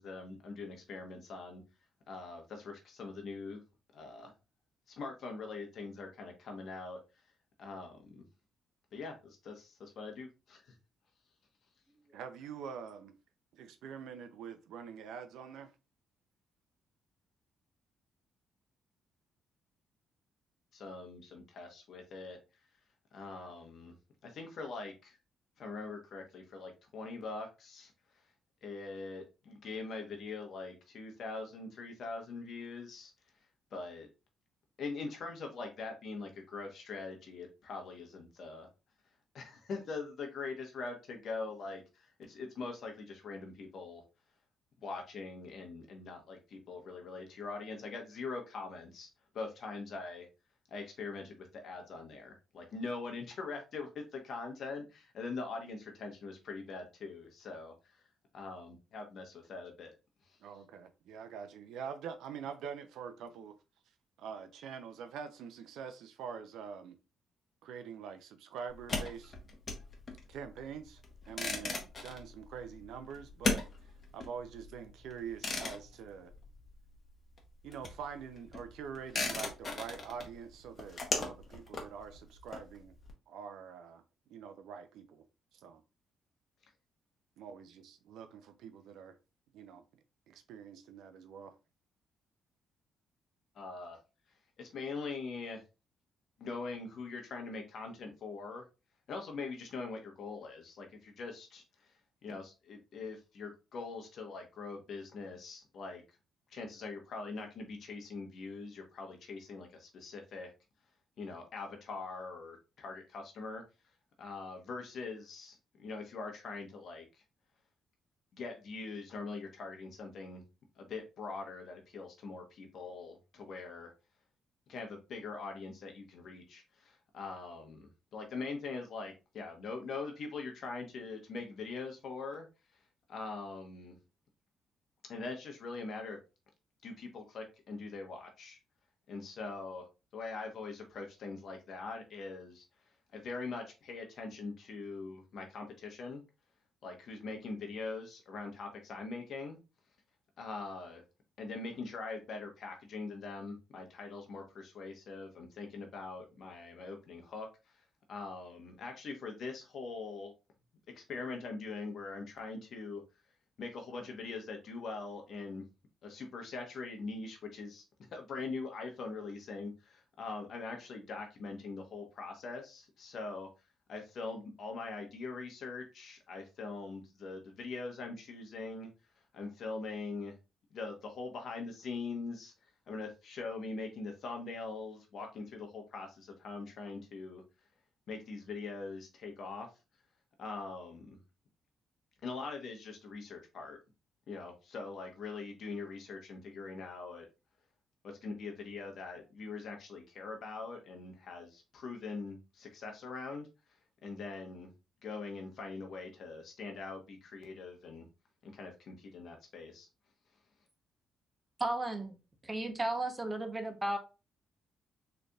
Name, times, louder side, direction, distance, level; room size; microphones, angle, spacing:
voice 1, 0.0-1.6 2.1-3.6 3.9-4.3 4.9-7.0 7.6-8.2 8.9-10.7 20.7-22.4 23.1-23.9 24.2-25.2 25.6-27.9 28.6-33.1 33.7-34.1 34.8-38.7 39.3-44.0 44.8-49.1 49.3-50.3 50.7-57.7 58.3-59.9 93.5-94.0 94.6-95.6 96.4-98.6 99.1-101.6 102.2-106.0 106.5-110.5 111.2-113.6 114.2-117.1 118.3-120.4 120.8-123.9 124.7-132.4 133.1-134.0 135.1-136.2 136.8-138.6 139.1-139.8 140.1-142.6 143.1-146.2 146.8-149.6 150.4-151.0 151.4-157.5 158.1-160.3 161.0-163.0 163.6-165.6 166.0-167.8 168.1-173.5 173.9-178.9 179.3-180.4 180.7-182.5 182.9-187.4 188.1-189.7 190.4-191.1 192.2-193.8 194.3-197.3 198.0-203.5 204.0-204.7 205.0-208.1 208.4-209.9, left 4 dB, 65° left, 1.0 m, -43 dB
voice 2, 12.1-13.2 13.5-15.7 60.4-63.6 64.2-67.0 67.6-69.3 70.3-73.7 74.1-76.3 77.6-83.0 83.3-84.0 84.3-85.2 85.5-85.8 87.4-89.2 89.5-89.8 90.3-91.5, right 7 dB, 85° right, 0.5 m, -45 dB
sound 1, 68.7-77.1 77.3-83.1, left 3 dB, 40° left, 1.1 m, -38 dB
voice 3, 211.6-212.2 212.4-214.0, right 2 dB, 20° right, 0.9 m, -34 dB
3.9 x 3.3 x 2.3 m
cardioid pair, 90°, 0 cm